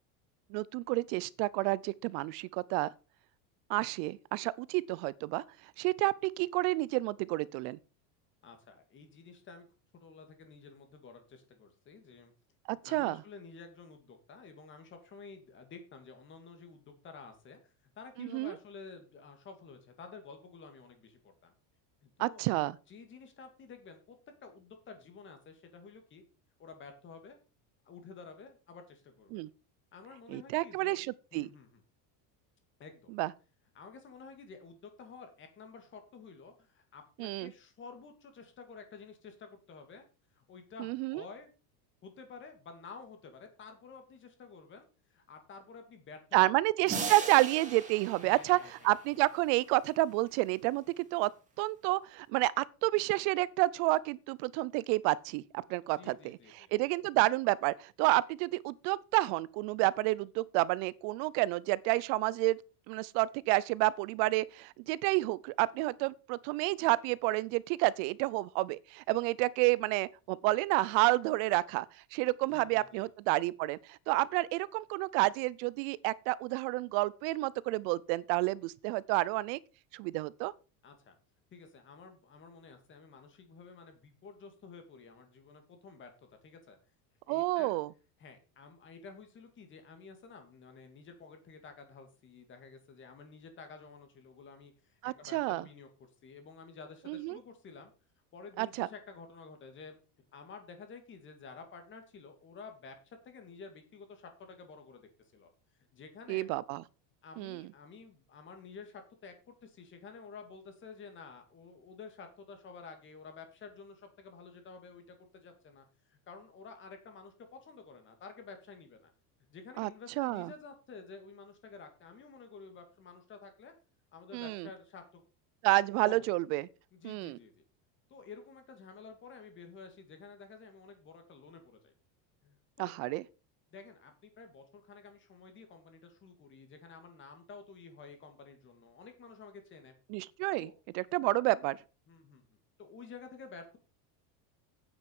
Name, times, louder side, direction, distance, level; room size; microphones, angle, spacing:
voice 1, 0.5-2.9 3.7-5.4 5.8-7.8 12.7-13.2 18.2-18.5 22.2-22.7 29.3-29.5 30.3-31.5 33.1-33.3 37.2-37.5 40.8-41.2 46.3-48.6 48.8-51.3 51.6-55.4 55.7-56.4 56.7-62.6 62.9-71.9 72.1-79.6 79.9-80.5 87.3-87.9 95.0-95.6 97.1-97.4 98.6-98.9 106.3-106.8 107.4-107.7 119.8-119.9 120.2-120.5 124.3-124.7 125.6-126.7 127.0-127.4 132.8-133.2 140.1-140.7 140.9-141.8, right 20 dB, 45° right, 0.5 m, -30 dB
voice 2, 8.4-9.7 9.9-12.3 12.7-21.5 22.0-22.5 22.9-26.2 26.6-27.4 27.8-29.5 29.9-31.0 31.3-31.8 32.8-33.1 33.7-40.1 40.3-41.5 42.0-46.6 48.2-48.9 56.0-56.7 72.5-73.1 80.8-81.2 81.5-86.1 86.4-86.8 87.3-87.8 88.2-95.9 96.2-97.9 98.3-99.9 100.3-105.5 105.9-106.5 107.2-119.1 119.5-123.7 124.1-125.2 126.0-126.3 126.9-127.6 128.1-131.9 132.4-132.9 133.7-139.9 140.6-140.7 142.1-143.8, left 5 dB, 25° left, 2.3 m, -51 dB
sound 1, 46.9-49.6, right 5 dB, 15° right, 2.0 m, -39 dB
9.2 x 7.6 x 5.4 m
cardioid pair, 170°, 46 cm